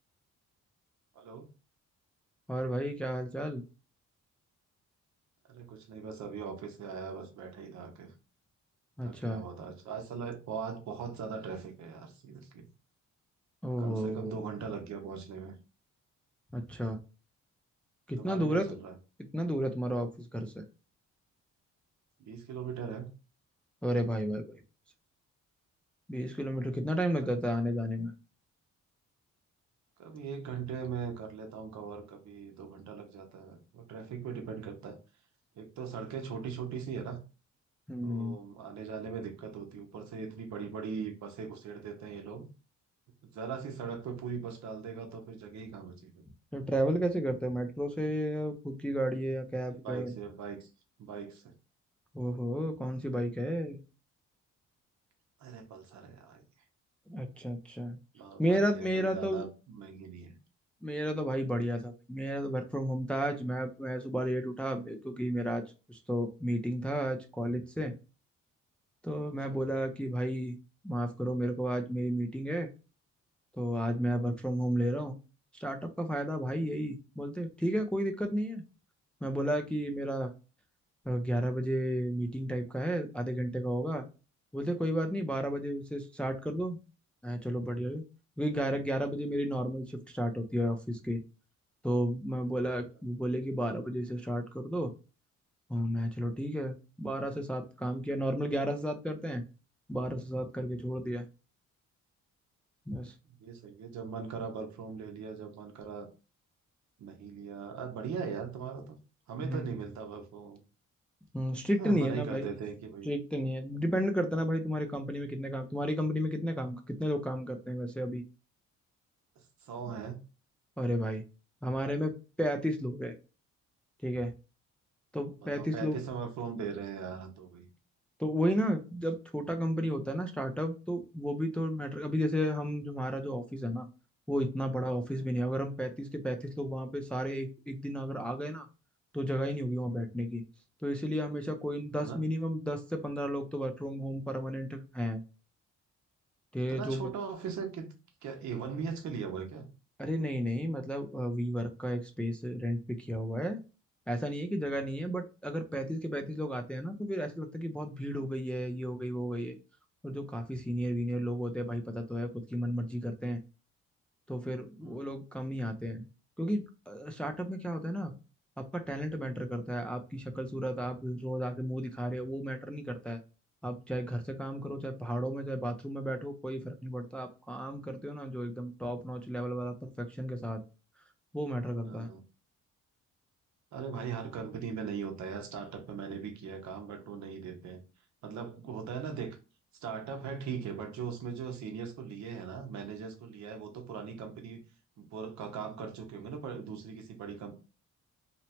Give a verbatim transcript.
Hello. और भाई क्या हाल चाल। अरे कुछ नहीं, बस अभी ऑफिस से आया, बस बैठे ही था आके। थक अच्छा। गया बहुत आज आज साला आज बहुत ज्यादा ट्रैफिक है यार, सीरियसली। कम ओहो। से कम दो घंटा लग गया पहुंचने में। अच्छा। कितना तुम्हारा दूर क्या है? चल रहा है? कितना दूर है तुम्हारा ऑफिस घर से? बीस किलोमीटर है। अरे भाई भाई भाई। बीस किलोमीटर कितना टाइम लग जाता है आने जाने में? कभी एक घंटे में कर लेता हूँ कवर, कभी दो घंटा लग जाता है, वो ट्रैफिक पे डिपेंड करता है। एक तो सड़कें छोटी छोटी सी है ना, हम्म। तो आने जाने में दिक्कत होती है। ऊपर से इतनी बड़ी बड़ी बसें घुसेड़ देते हैं ये लोग। जरा सी सड़क पे पूरी बस डाल देगा तो फिर जगह ही कहाँ बचेगी। तो ट्रैवल कैसे करते हैं, मेट्रो से या खुद की गाड़ी है या नहीं, कैब बाइक से, बाइक बाइक से। है? ओहो, कौन सी बाइक है? अरे पल्सर है यार। अच्छा अच्छा। नॉर्मल मेरा ही है, कोई मेरा तो ज्यादा महंगी नहीं है। मेरा तो भाई बढ़िया था। मेरा तो वर्क फ्रॉम होम था आज। मैं मैं सुबह लेट उठा क्योंकि मेरा आज कुछ तो मीटिंग था आज कॉलेज से। तो मैं अच्छा। बोला कि भाई माफ़ करो, मेरे को आज मेरी मीटिंग है, तो आज मैं वर्क फ्रॉम होम ले रहा हूँ। स्टार्टअप का फ़ायदा भाई यही, बोलते ठीक है कोई दिक्कत नहीं है। मैं बोला कि मेरा ग्यारह बजे मीटिंग टाइप का है, आधे घंटे का होगा। बोलते कोई बात नहीं, बारह बजे से स्टार्ट कर दो। मैं चलो बढ़िया है, क्योंकि ग्यारह ग्यारह बजे मेरी नॉर्मल शिफ्ट स्टार्ट होती है ऑफिस की। तो मैं बोला, वो बोले कि बारह बजे से स्टार्ट कर दो। और मैं चलो ठीक है। बारह से सात काम किया, नॉर्मल ग्यारह से सात करते हैं, बारह से सात करके छोड़ दिया बस। ये सही है, जब मन करा वर्क फ्रॉम ले लिया, जब मन करा नहीं लिया। अरे बढ़िया है यार तुम्हारा तो। हमें तो नहीं मिलता वर्क फ्रॉम। स्ट्रिक्ट हाँ, नहीं है मना ही ना भाई। करते थे कि भाई। स्ट्रिक्ट नहीं है, डिपेंड करता है ना भाई तुम्हारी कंपनी में कितने काम, तुम्हारी कंपनी में कितने काम कितने लोग काम करते हैं वैसे अभी? सौ है। अरे भाई, हमारे में पैंतीस लोग हैं। ठीक है। तो बताओ, पैंतीस लोग। पैंतीस में वर्क फ्रॉम दे रहे हैं यार, हद हो गई। तो वही ना, जब छोटा कंपनी होता है ना स्टार्टअप, तो वो भी तो मैटर। अभी जैसे हम जो हमारा जो ऑफिस है ना, वो इतना बड़ा ऑफिस भी नहीं है। अगर हम पैंतीस के पैंतीस लोग वहाँ पे सारे एक एक दिन अगर आ गए ना, तो जगह ही नहीं होगी वहाँ बैठने की। तो इसीलिए हमेशा कोई दस, इतना मिनिमम दस से पंद्रह लोग तो वर्क फ्रॉम होम परमानेंट हैं। कि इतना जो छोटा ऑफिस है कि क्या ए वन बी एच के लिया हुआ है क्या? अरे नहीं नहीं, मतलब वी वर्क का एक स्पेस रेंट पे किया हुआ है। ऐसा नहीं है कि जगह नहीं है, बट अगर पैंतीस के पैंतीस लोग आते हैं ना, तो फिर ऐसा लगता है कि बहुत भीड़ हो गई है, ये हो गई वो हो गई है। और जो काफ़ी सीनियर वीनियर लोग होते हैं भाई, पता तो है, खुद की मन मर्जी करते हैं। तो फिर वो हम्म। लोग कम ही आते हैं। क्योंकि स्टार्टअप में क्या होता है ना, आपका टैलेंट मैटर करता है, आपकी शक्ल सूरत, आप रोज आके मुंह दिखा रहे हो, वो मैटर नहीं करता है। आप चाहे घर से काम करो, चाहे पहाड़ों में, चाहे बाथरूम में बैठो, कोई फर्क नहीं पड़ता। आप काम करते हो ना जो एकदम टॉप नॉच लेवल वाला परफेक्शन के साथ, वो मैटर करता है। हाँ। अरे भाई, हर कंपनी में नहीं होता है यार। स्टार्टअप में मैंने भी किया है काम, बट वो नहीं देते हैं। मतलब होता है ना, देख। स्टार्टअप है ठीक है, बट जो उसमें जो सीनियर्स को लिए है ना, मैनेजर्स को लिया है, वो तो पुरानी कंपनी का काम कर चुके होंगे ना, पर दूसरी किसी बड़ी कंपनी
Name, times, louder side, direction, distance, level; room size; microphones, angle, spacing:
voice 1, 1.1-1.5 5.5-8.1 9.0-12.7 13.8-15.6 18.2-18.9 22.2-23.1 30.0-35.0 35.5-37.2 38.0-42.5 43.2-46.2 49.8-50.7 51.0-51.5 55.4-56.4 58.1-60.4 69.5-69.6 74.1-74.4 76.5-76.7 96.2-96.4 103.4-106.1 107.0-109.0 109.3-110.6 111.8-113.1 119.4-120.2 125.4-127.7 132.1-132.2 135.1-135.3 139.8-140.1 142.0-142.2 146.7-147.9 148.2-149.7 158.1-158.3 164.8-165.1 174.6-174.7 181.8-182.2 183.7-187.8 188.2-189.4 189.7-194.6 195.0-197.6, right 6 dB, 70° right, 0.7 m, -40 dB
voice 2, 2.5-3.6 9.0-9.4 13.6-14.4 16.5-17.0 18.1-18.7 19.3-20.6 23.8-24.6 26.1-28.1 37.9-38.4 46.5-50.1 52.1-53.8 57.1-58.0 58.4-59.5 60.8-67.9 69.0-70.6 70.8-72.7 73.5-75.1 75.5-78.6 79.2-80.3 81.1-84.1 84.5-86.8 87.2-88.0 88.4-91.2 91.8-94.9 95.7-99.4 99.9-101.3 102.9-103.1 109.4-109.7 111.3-112.6 113.0-118.2 120.8-121.2 121.6-123.2 124.0-124.3 125.1-126.0 128.2-133.9 134.3-138.7 139.1-140.4 140.8-145.2 146.5-147.1 150.0-153.6 154.1-159.6 160.0-163.4 164.3-166.0 166.4-168.1 168.6-173.2 173.6-180.6 181.3-182.1, equal, 5° left, 0.3 m, -33 dB
2.9 x 2.0 x 2.8 m
cardioid pair, 90°, 30 cm